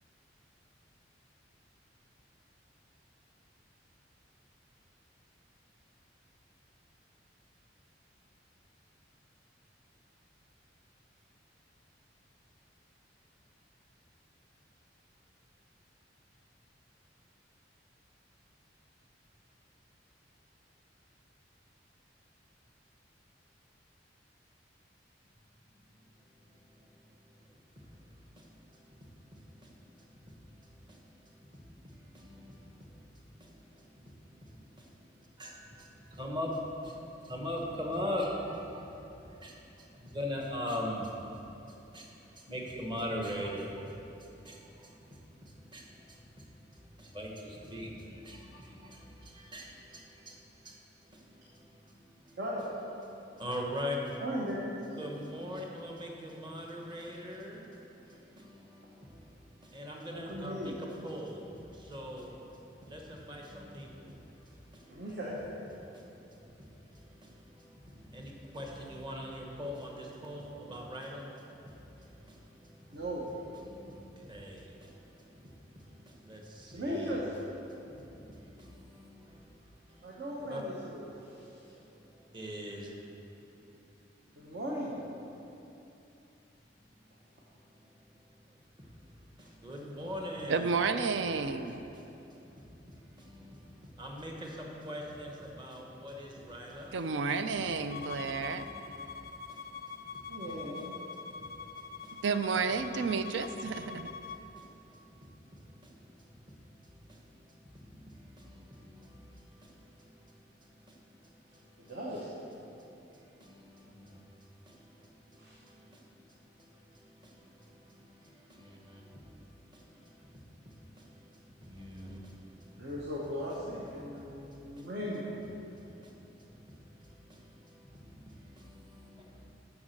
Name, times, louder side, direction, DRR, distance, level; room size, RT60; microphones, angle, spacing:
voice 1, 26.2-52.4 53.0-54.2 55.0-65.2 65.8-73.0 73.5-77.2 77.7-83.1 84.3-84.5 87.4-90.8 91.9-97.0 97.7-100.4 100.8-100.9 101.1-101.8 103.3-106.4 107.5-112.0 112.7-114.4 114.7-122.9 123.6-125.0 125.6-129.5, left 1 dB, 25° right, 0 dB, 1.1 m, -44 dB
voice 2, 54.2-54.9 60.1-60.7 64.9-65.4 72.9-73.3 76.7-77.3 80.0-81.7 84.3-84.9 89.4-89.5 100.3-101.0 111.8-112.3 115.4-115.6 122.8-125.3, equal, 65° right, -5 dB, 1.1 m, -38 dB
voice 3, 90.5-91.8 96.9-98.7 102.2-104.1, right 5 dB, 85° right, 9 dB, 0.5 m, -31 dB
Bowed string instrument, 97.9-104.4, left 5 dB, 55° left, 0.3 m, -44 dB
7.2 x 6.1 x 6.5 m, 2.9 s
head